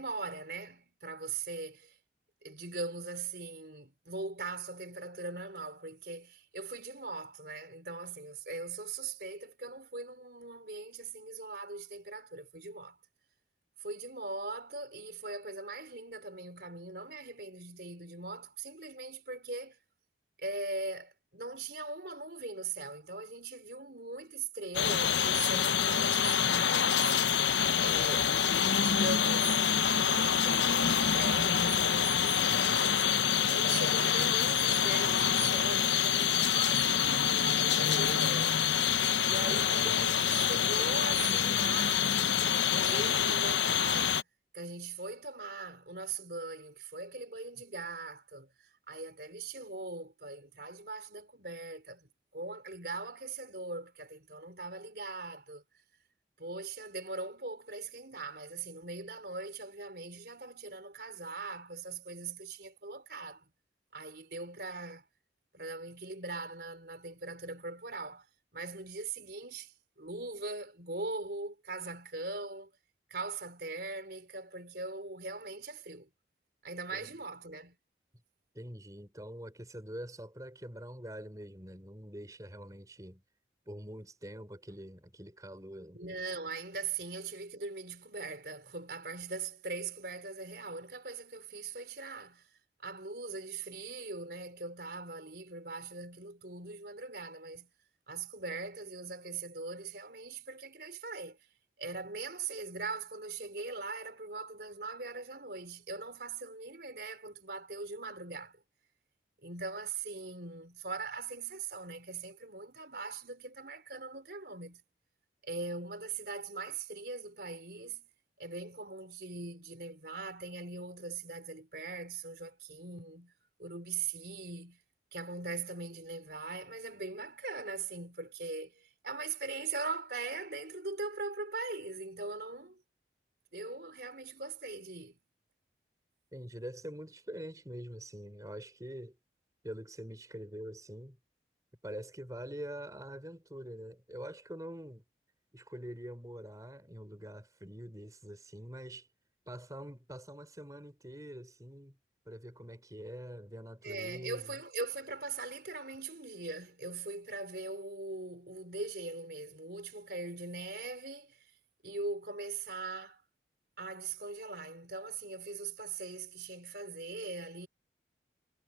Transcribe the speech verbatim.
demora, né, para você, digamos assim, voltar à sua temperatura normal, porque eu fui de moto, né? Então, assim, eu, eu sou suspeita porque eu não fui num, num ambiente assim isolado de temperatura, eu fui de moto. Fui de moto e foi a coisa mais linda também o caminho. Não me arrependo de ter ido de moto, simplesmente porque é, não tinha uma nuvem no céu. Então a gente viu muita estrela, que a gente foi tomar o nosso banho, que foi aquele banho de gato, aí até vestir roupa, entrar debaixo da coberta, com- ligar o aquecedor, porque até então não estava ligado. Poxa, demorou um pouco para esquentar, mas assim, no meio da noite, obviamente, eu já estava tirando o casaco, essas coisas que eu tinha colocado. Aí deu para para dar uma equilibrada na, na temperatura corporal. Mas no dia seguinte, luva, gorro, casacão, calça térmica, porque eu realmente é frio. Ainda mais de moto, né? Entendi. Então o aquecedor é só para quebrar um galho mesmo, né? Ele não deixa realmente por muito tempo aquele, aquele calor. Não, ainda assim eu tive que dormir de coberta. Co- A parte das três cobertas é real. A única coisa que eu fiz foi tirar a blusa de frio, né? Que eu tava ali por baixo daquilo tudo de madrugada, mas as cobertas e os aquecedores realmente, porque que nem eu te falei, era menos seis graus, quando eu cheguei lá era por volta das nove horas da noite. Eu não faço a mínima ideia quanto bateu de madrugada. Então, assim, fora a sensação, né? Que é sempre muito abaixo do que tá marcando no termômetro. É uma das cidades mais frias do país, é bem comum de, de nevar, tem ali outras cidades ali perto, São Joaquim, Urubici, que acontece também de nevar, mas é bem bacana, assim, porque é uma experiência europeia dentro do teu próprio país, então eu não, eu realmente gostei de ir. Entendi, deve ser muito diferente mesmo, assim. Eu acho que, pelo que você me descreveu, assim, parece que vale a, a aventura, né? Eu acho que eu não escolheria morar em um lugar frio desses, assim, mas passar, um, passar uma semana inteira, assim, para ver como é que é, ver a É, eu fui, natureza. eu fui para passar literalmente um dia. Eu fui para ver o, o degelo mesmo, o último cair de neve e o começar a descongelar. Então, assim, eu fiz os passeios que tinha que fazer ali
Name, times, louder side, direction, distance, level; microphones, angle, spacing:
voice 1, 0.0-2.0 2.4-13.0 13.8-19.8 20.4-27.2 27.8-28.3 28.8-29.6 29.9-38.7 39.2-42.2 42.7-44.2 44.5-52.1 52.3-55.6 56.4-63.5 63.9-65.0 65.5-68.3 68.5-72.7 73.1-76.1 76.6-77.8 85.9-92.5 92.8-97.7 98.1-101.4 101.8-108.6 109.4-114.8 115.4-118.1 118.4-123.3 123.6-124.8 125.1-132.8 133.5-135.2 153.8-161.5 161.8-163.2 163.8-167.7, right 3 dB, 60° right, 4.3 m, -40 dB
sound 1, 24.7-44.2, left 8 dB, 85° left, 0.8 m, -27 dB
voice 2, 39.3-40.0 76.9-77.1 78.5-83.2 83.7-86.0 136.3-139.2 139.6-141.2 141.8-145.0 145.5-149.1 149.5-152.0 152.3-154.6, equal, 20° right, 5.7 m, -45 dB
head